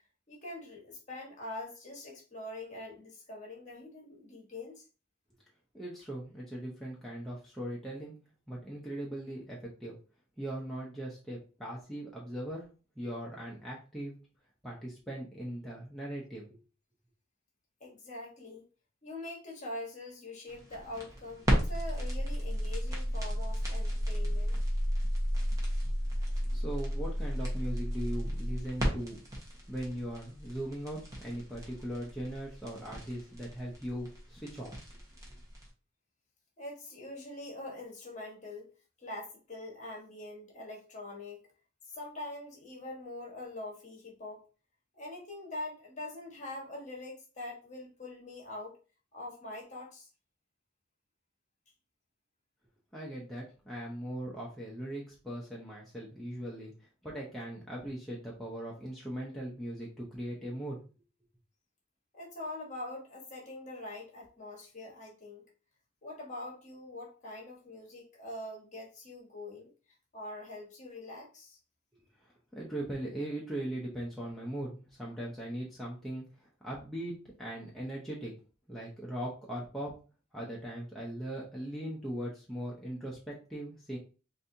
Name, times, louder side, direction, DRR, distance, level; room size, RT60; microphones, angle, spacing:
voice 1, 0.3-4.8 17.8-18.6 19.0-24.6 36.6-38.7 39.0-41.4 41.8-44.4 44.9-48.8 49.1-50.1 62.1-65.4 66.0-69.7 70.1-71.6, left 2 dB, 35° left, -1 dB, 1.3 m, -44 dB
voice 2, 5.7-8.1 8.5-10.0 10.4-12.7 13.0-14.1 14.6-16.5 26.5-29.2 29.7-34.7 52.9-56.7 57.0-60.8 72.5-78.3 78.7-80.0 80.3-84.0, right 1 dB, ahead, -5 dB, 0.6 m, -39 dB
sound 1, 20.5-35.7, equal, 15° right, 1.0 m, -33 dB
3.9 x 2.6 x 2.7 m, 0.35 s
head